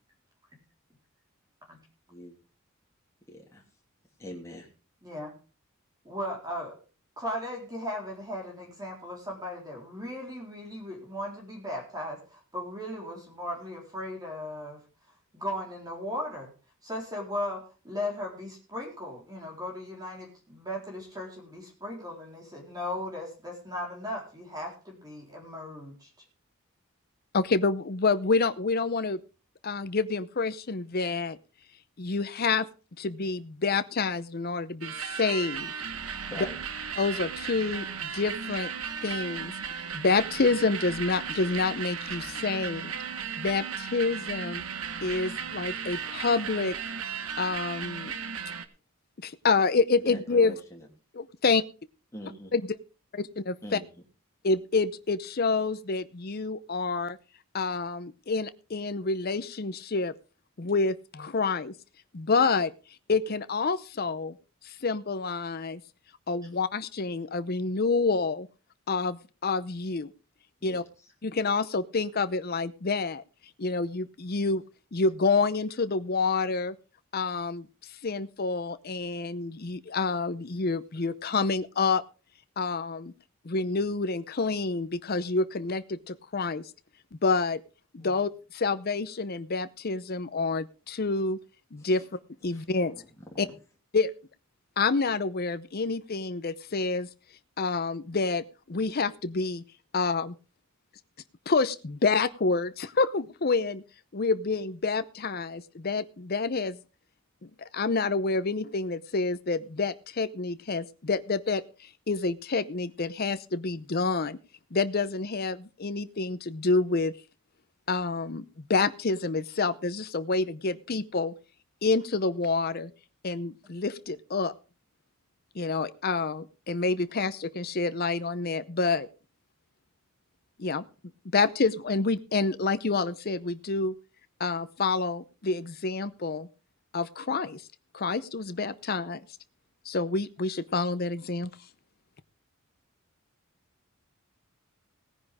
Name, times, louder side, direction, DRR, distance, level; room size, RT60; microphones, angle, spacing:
voice 1, 3.3-3.6 4.2-4.7 36.3-36.6 50.0-50.9 52.1-52.5 53.6-54.0 70.6-71.1 88.0-88.1 91.8-92.1 92.5-93.5, left 1 dB, 15° left, -1 dB, 3.0 m, -44 dB
voice 2, 5.0-5.3 6.0-6.8 7.2-14.8 15.3-16.5 16.8-26.1, left 1 dB, 20° right, -1 dB, 4.1 m, -37 dB
voice 3, 27.3-29.2 29.6-31.4 32.0-32.7 33.0-35.7 37.0-38.7 39.0-39.5 39.9-42.9 43.4-44.6 45.0-46.8 47.4-48.1 49.2-50.5 51.4-51.6 52.5-52.6 53.1-53.6 54.4-57.2 57.5-60.1 60.6-61.7 62.1-62.7 63.1-64.3 64.7-65.8 66.3-68.5 68.9-70.1 70.6-70.8 71.2-73.2 73.6-74.6 74.9-76.7 77.1-77.7 78.0-82.0 82.6-83.1 83.4-86.6 87.1-87.6 87.9-91.4 91.7-92.0 92.4-92.9 93.4-93.5 93.9-94.1 94.8-97.1 97.6-99.6 99.9-100.3 101.5-103.8 104.1-106.8 107.6-111.6 112.1-114.4 114.7-117.1 117.9-118.4 118.7-121.3 121.8-122.9 123.2-124.5 125.5-129.1 130.6-130.8 131.3-133.9 134.4-136.5 136.9-137.6 137.9-139.3 139.9-141.5, left 4 dB, 50° left, 13 dB, 0.7 m, -28 dB
sound 1, 34.8-48.7, right 7 dB, 85° right, 1.2 m, -36 dB
17.5 x 10.0 x 3.6 m, 0.34 s
head